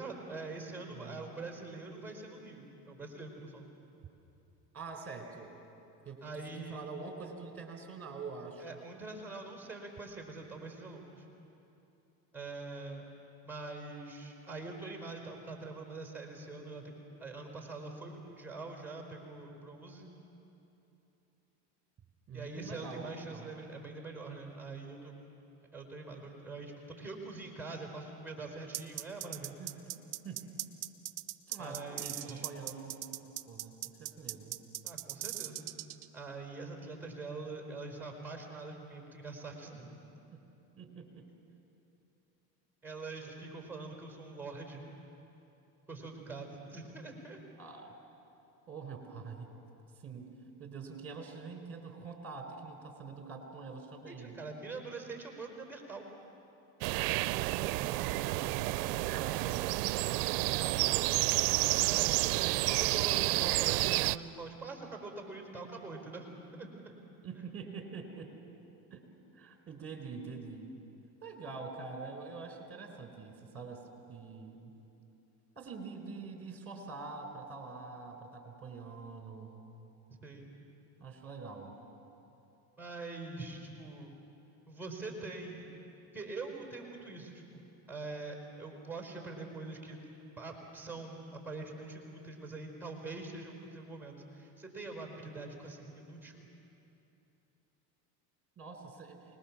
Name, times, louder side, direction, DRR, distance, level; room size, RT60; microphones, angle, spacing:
voice 1, 0.0-3.7 6.2-6.8 8.6-11.2 12.3-13.1 13.4-20.1 22.3-25.2 25.7-29.5 31.6-32.5 34.8-35.7 36.1-39.9 42.8-44.8 45.9-47.4 54.0-56.1 61.8-66.9 80.2-80.5 82.8-84.2 84.7-85.7 86.1-90.0 90.4-96.5, right 3 dB, 5° right, 2 dB, 4.2 m, -44 dB
voice 2, 0.9-1.3 4.7-5.5 6.0-8.8 22.3-23.5 29.6-30.5 31.5-34.6 40.3-40.4 40.8-41.3 47.6-47.9 48.7-49.5 50.0-50.3 50.6-54.4 57.5-60.1 60.3-60.8 67.2-68.3 68.9-69.1 69.3-70.7 71.2-74.7 75.6-79.6 81.0-81.7 98.6-99.2, right 4 dB, 30° right, 4 dB, 4.5 m, -45 dB
sound 1, 28.7-36.1, right 15 dB, 45° right, 1.1 m, -39 dB
sound 2, 56.8-64.2, right 19 dB, 80° right, 0.6 m, -30 dB
25.5 x 20.5 x 7.4 m, 2.9 s
supercardioid pair, 90°, 47 cm